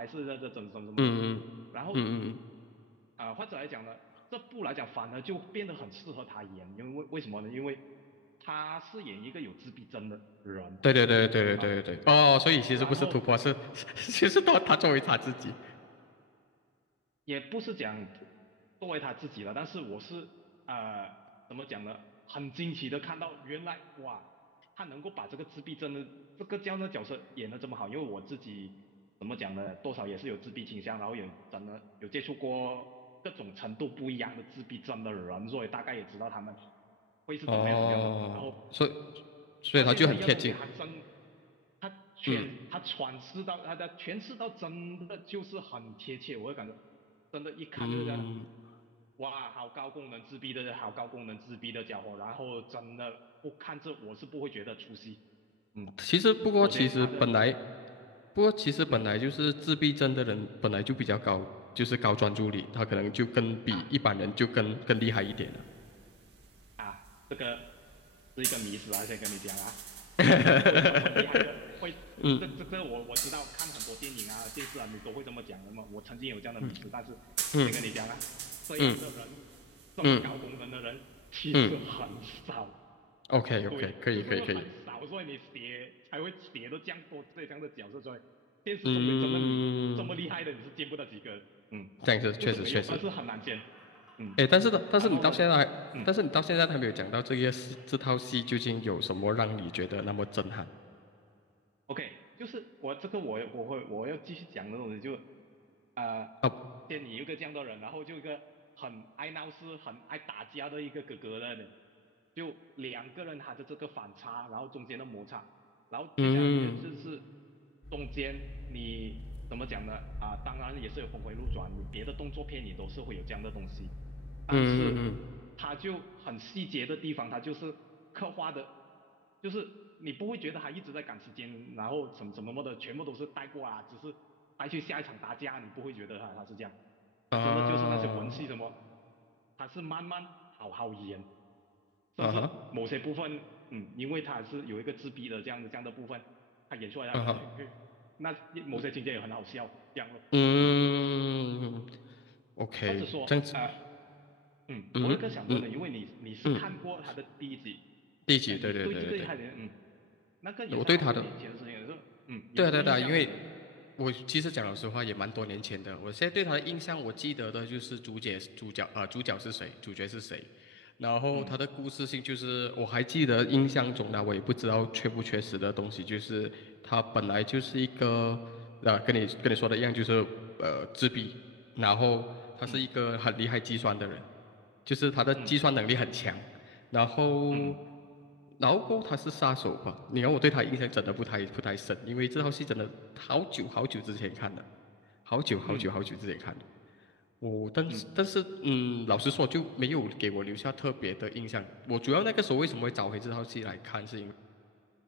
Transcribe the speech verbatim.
还是这这怎么怎么怎么，嗯嗯，然后嗯嗯，啊、呃、或者来讲呢，这部来讲反而就变得很适合他演，因为为什么呢？因为他饰演一个有自闭症的人。对对对对对对对对。哦，所以其实不是突破，是其实他他作为他自己。也不是讲作为他自己了，但是我是呃怎么讲呢？很惊奇的看到原来哇，他能够把这个自闭症的这个这样的角色演得这么好，因为我自己怎么讲呢？多少也是有自闭倾向，然后有真的有接触过各种程度不一样的自闭症的人，所以大概也知道他们会是怎么样的。哦、然后所以所以他就很贴近。他真他诠、嗯、他诠释到他的诠释到真的就是很贴切，我会感觉真的，一看就是这样。嗯哇，好高功能自闭的，好高功能自闭的家伙，然后真的不看这我是不会觉得出戏。嗯，其实不过其实本来，不过其实本来就是自闭症的人本来就比较高，就是高专注力，他可能就更比一般人就更更厉害一点了。啊，这个是一个迷思啊，先跟你讲啊。厉害的会，嗯，这这这我我知道，看很多电影啊、电视啊，你都会这么讲的嘛。我曾经有这样的迷思，但是先跟你讲啊。这样的人，这么高功能的人，其实很少。OK OK， 可以可以可以。很少，所以你写才会写到这样多这样的角色，所以电视中面真的、嗯、这么厉害的，你是见不到几个。嗯，这样子确实确实。但是很难见。嗯。哎，但是但是你到现在还，嗯、但是你到现在还没有讲到这个这套戏究竟有什么让你觉得那么震撼 ？OK， 就是我这个我我会我要继续讲的东西就，呃，哦，先你一个这样的人，然后就一个。很爱闹事、很爱打架的一个哥哥了的，就两个人他的这个反差，然后中间的摩擦，然后接下来就是中间你怎么讲呢？啊，当然也是有峰回路转，你别的动作片你都是会有这样的东西，但是他就很细节的地方，他就是刻画的，就是你不会觉得他一直在赶时间，然后什么什么的全部都是带过啊，只是带去下一场打架，你不会觉得他他是这样。真的就是那些文戏什么，他是慢慢好好演，甚至某些部分，嗯，因为他是有一个自闭的这样的这样的部分，他演出来，他、uh-huh. 那某些情节也很好笑，这样咯。嗯 ，OK。或者说，呃，嗯，我有个想问的，因为你你是看过他的第一集，第一集，对对对对对。嗯，那个我对他的以前的事情也是，嗯，对对对，因为。我其实讲老实话也蛮多年前的，我现在对他的印象，我记得的就是主角主角呃主角是谁，主角是谁，然后他的故事性就是我还记得印象中呢，我也不知道确不确实的东西，就是他本来就是一个呃跟你跟你说的一样，就是呃自闭，然后他是一个很厉害计算的人，就是他的计算能力很强，然后。然后他是杀手吧？你看我对他印象真的不太不太深，因为这套戏真的好久好久之前看的，好久好久好久之前看的。我但是但是嗯，老实说就没有给我留下特别的印象。我主要那个时候为什么会找回这套戏来看，是因为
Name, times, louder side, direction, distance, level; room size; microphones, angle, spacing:
voice 1, 0.0-1.1 1.7-2.0 3.2-4.0 4.3-7.8 8.4-10.8 11.6-11.7 12.8-13.2 17.3-18.1 18.8-20.3 20.7-21.2 21.5-24.3 24.8-26.1 26.4-28.7 29.2-32.9 33.2-36.6 37.3-38.6 39.7-41.0 41.8-46.8 47.3-48.3 49.2-55.2 55.7-55.9 56.6-57.3 58.9-59.0 63.7-63.9 66.8-67.7 68.4-69.8 70.3-71.6 71.8-77.2 77.7-78.3 78.7-79.4 80.0-81.1 81.3-82.8 83.7-88.2 88.7-89.6 90.0-91.5 91.7-91.9 92.4-93.7 94.2-94.4 95.0-95.5 95.9-96.1 101.9-105.3 106.0-106.4 106.9-108.5 108.8-111.7 112.4-115.5 115.9-117.2 117.9-119.2 119.5-123.9 124.5-125.0 125.6-127.8 128.1-128.7 129.4-134.2 134.6-136.8 137.3-138.8 139.6-140.3 140.6-141.3 142.2-146.3 146.7-147.7 148.2-150.2 152.9-153.8 154.7-157.8 158.5-159.8 160.4-163.4 171.3-171.6 182.7-182.9 185.3-185.5 187.5-187.7 195.7-195.9 197.9-198.0, right 4 dB, 45° right, 0.6 m, -40 dB
voice 2, 1.0-1.4 1.9-2.3 10.8-13.0 13.3-15.5 37.5-38.4 38.7-38.9 39.6-40.5 42.3-42.4 47.8-48.4 56.0-57.5 58.4-61.5 61.8-65.5 70.2-71.5 72.2-72.4 76.6-76.8 77.5-77.7 78.8-79.0 80.0-80.3 81.5-81.7 83.3-84.6 88.8-90.1 92.0-93.0 94.4-95.7 96.1-100.7 116.2-116.8 124.5-125.1 137.3-138.4 142.2-142.5 147.1-147.4 150.3-151.8 152.6-153.4 154.9-155.2 155.5-155.6 156.4-156.6 158.3-159.1 160.7-161.2 162.6-163.3 164.0-170.4 171.0-178.4 178.8-180.3 180.6-181.3 181.8-182.2 182.6-184.2 184.9-186.4 186.9-187.8 188.6-192.9 193.2-194.6 195.3-196.6 197.4-204.3, left 4 dB, 60° left, 0.6 m, -29 dB
sound 1, 65.0-82.4, right 8 dB, 70° right, 2.4 m, -43 dB
Laughter, 92.8-100.5, equal, 5° right, 4.4 m, -60 dB
sound 2, 117.8-125.2, left 1 dB, 85° left, 4.9 m, -42 dB
22.5 x 17.0 x 9.7 m
head